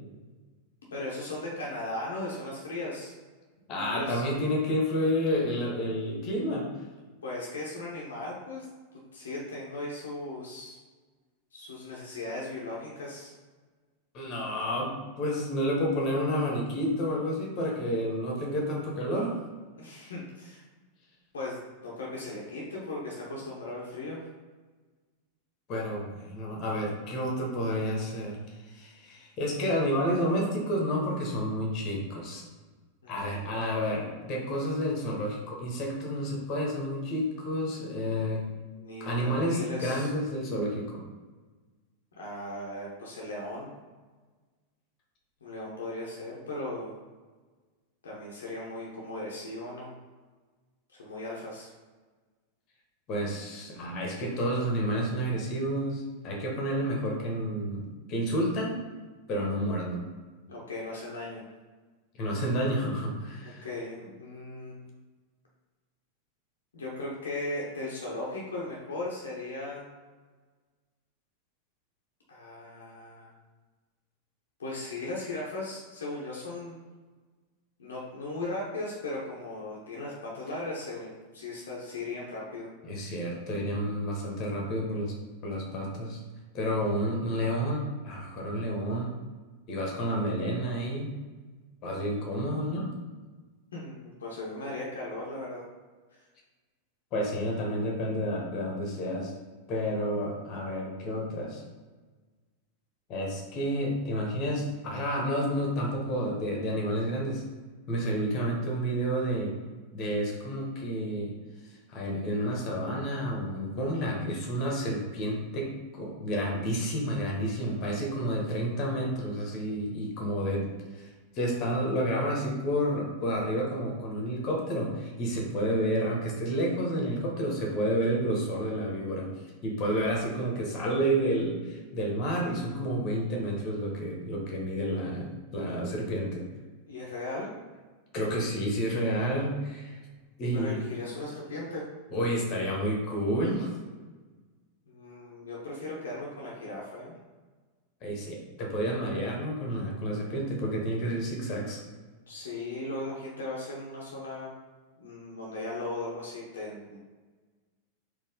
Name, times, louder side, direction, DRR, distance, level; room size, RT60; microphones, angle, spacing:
voice 1, 0.9-3.1 3.9-4.2 7.2-8.7 9.1-10.8 11.5-13.3 19.8-20.6 21.3-24.2 33.0-33.4 38.8-40.1 42.2-43.7 45.4-47.0 48.0-49.9 50.9-51.7 60.5-61.4 63.4-64.9 66.7-69.9 72.3-73.3 74.6-76.7 77.8-82.7 93.7-95.6 136.9-137.5 140.5-141.9 144.9-147.2 152.3-154.5 155.0-157.0, left 2 dB, 65° left, -4 dB, 0.8 m, -37 dB
voice 2, 3.7-6.7 14.1-19.3 25.7-28.4 28.7-32.4 33.1-38.4 39.0-41.0 53.1-58.8 59.3-60.0 62.1-63.7 82.8-85.1 85.4-86.2 86.5-89.2 89.7-91.1 91.8-92.9 97.1-99.3 99.7-101.6 103.1-107.4 107.9-109.5 109.9-111.3 111.9-120.7 120.9-121.1 121.3-129.3 129.6-136.5 138.1-140.0 140.4-140.8 142.1-143.7 148.0-151.8, equal, 35° left, -1 dB, 1.2 m, -30 dB
4.2 x 2.9 x 3.6 m, 1.3 s
figure-of-eight pair, 90°, 0 cm